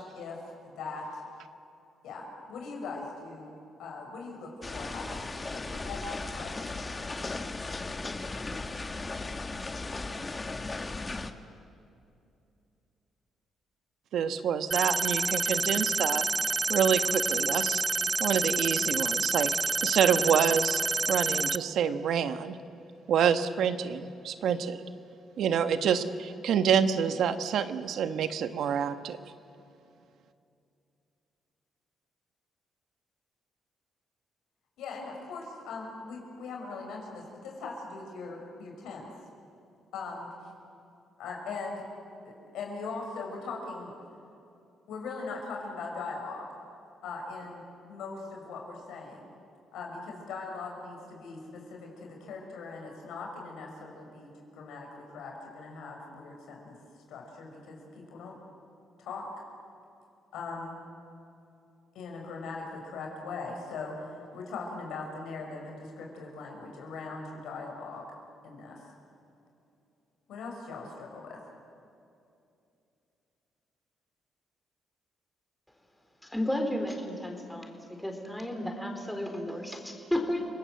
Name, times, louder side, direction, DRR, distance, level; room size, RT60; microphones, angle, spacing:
voice 1, 0.6-1.1 2.0-3.5 3.8-5.2 5.5-7.0 34.8-39.1 39.9-40.3 41.2-41.8 42.2-43.9 44.9-46.5 47.0-47.6 47.9-49.3 49.7-56.8 57.1-58.4 59.0-59.3 60.3-60.8 61.9-68.0 68.4-68.9 70.3-71.4, left 4 dB, 85° left, 0 dB, 6.3 m, -40 dB
sound 1, 4.6-11.3, left 3 dB, 25° left, 1.4 m, -36 dB
voice 2, 14.1-16.3 16.7-17.8 18.2-20.8 21.1-22.6 23.1-24.8 25.4-29.2, right 8 dB, 75° right, 10 dB, 1.2 m, -27 dB
sound 2, 14.7-21.6, right 3 dB, 25° right, 0.5 m, -28 dB
voice 3, 76.2-80.5, left 1 dB, 5° left, 3 dB, 4.0 m, -33 dB
30.0 x 19.5 x 7.9 m, 2.6 s
cardioid pair, 90°, 0 cm